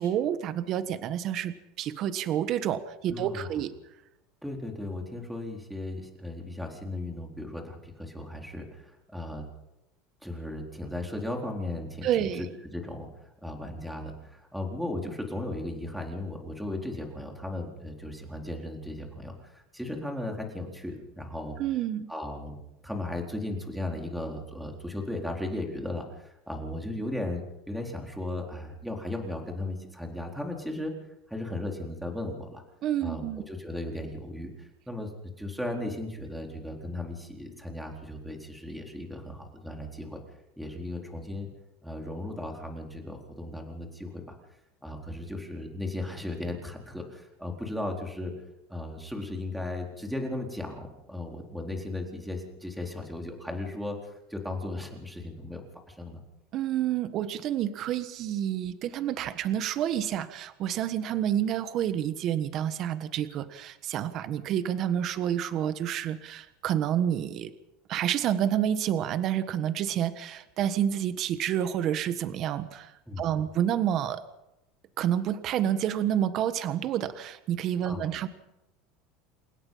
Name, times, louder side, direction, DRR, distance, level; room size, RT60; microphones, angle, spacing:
voice 1, 0.0-3.7 12.0-12.4 21.6-22.1 32.8-33.4 56.5-67.5 67.9-74.2 75.0-78.3, right 10 dB, 50° right, 12 dB, 1.4 m, -29 dB
voice 2, 3.1-3.7 4.4-9.4 10.2-12.3 12.7-13.1 13.4-21.6 22.1-22.6 22.8-30.9 31.3-32.6 33.0-35.1 35.4-40.2 40.6-41.5 41.8-44.4 44.8-48.3 48.7-56.2 73.1-73.3 77.8-78.0, left 1 dB, ahead, 2 dB, 4.1 m, -36 dB
29.5 x 17.0 x 5.6 m, 0.90 s
supercardioid pair, 120°, 0 cm